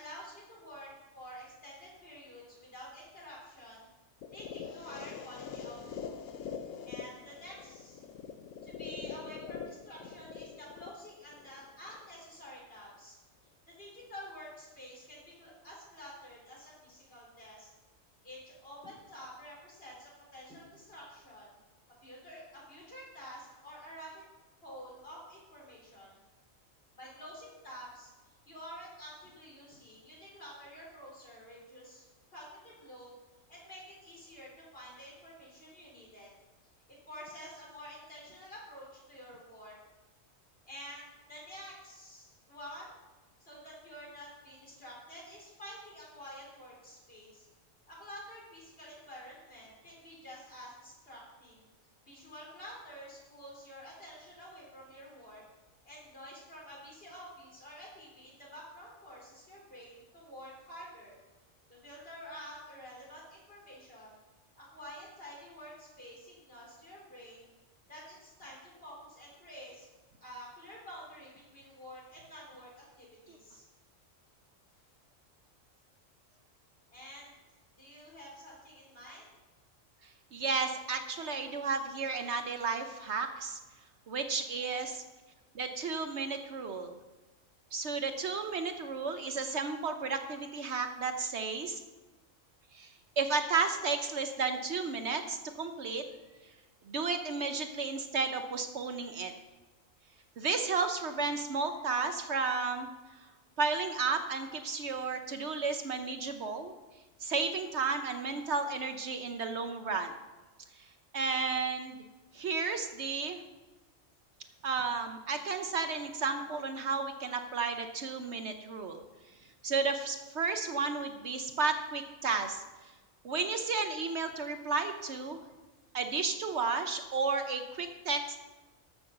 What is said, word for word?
allows you to work for extended periods without interruption, leading to higher quality output. And the next to be away from distraction is the closing unne- unnecessary tabs. The digital workspace can be cl- as cluttered as a physical desk. Each open tab represents a potential distraction, a future, a future task, or a rabbit hole of information. By closing tabs you aren't actively using, you declutter your browser, reduce cognitive load, and make it easier to find the information you needed. It forces a more intentional approach to your work. And the next one, so that you're not be distracted, is finding a quiet workspace. A cluttered physical environment can be just as distracting. Visual clutters pulls your attention away from your work, and noise from a busy office or a T V in the background forces your brain to work harder. To filter out irrelevant information, a quiet, tidy workspace signals to your brain that it's time to focus and creates a clear boundary between work and non-work activities. And do you have something in mind? Yes, actually, I do have here another life hacks, which is the two minute rule. So, the two minute rule is a simple productivity hack that says if a task takes less than two minutes to complete, do it immediately instead of postponing it. This helps prevent small tasks from piling up and keeps your to do list manageable, saving time and mental energy in the long run. And here's the um, I can set an example on how we can apply the two minute rule. So the f- first one would be spot quick tasks. When you see an email to reply to, a dish to wash, or a quick text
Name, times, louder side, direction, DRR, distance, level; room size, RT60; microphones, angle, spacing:
voice 1, 0.0-3.9 4.3-6.1 6.8-8.0 8.6-13.2 13.7-17.7 18.2-21.6 22.0-24.2 24.6-26.2 26.9-28.1 28.5-32.0 32.3-33.2 33.5-36.3 37.1-39.8 40.6-43.0 43.5-47.5 47.9-51.6 52.0-55.4 55.8-61.1 61.7-64.2 64.6-67.5 67.9-69.9 70.2-73.6 76.9-77.3 77.7-79.3 84.5-84.8, equal, 45° left, -4 dB, 4.5 m, -49 dB
sound 1, 4.2-12.2, left 7 dB, 85° left, 1.1 m, -44 dB
voice 2, 80.3-83.6 84.1-85.0 85.5-87.0 87.7-91.8 92.7-96.0 96.9-99.3 100.4-102.9 103.6-106.7 107.2-110.1 110.8-110.9 111.1-112.0 112.3-113.4 114.6-119.0 119.6-122.9 123.2-125.4 125.9-128.4, right 4 dB, 60° right, 7 dB, 1.0 m, -33 dB
13.5 x 6.3 x 6.6 m, 1.2 s
omnidirectional pair, 1.4 m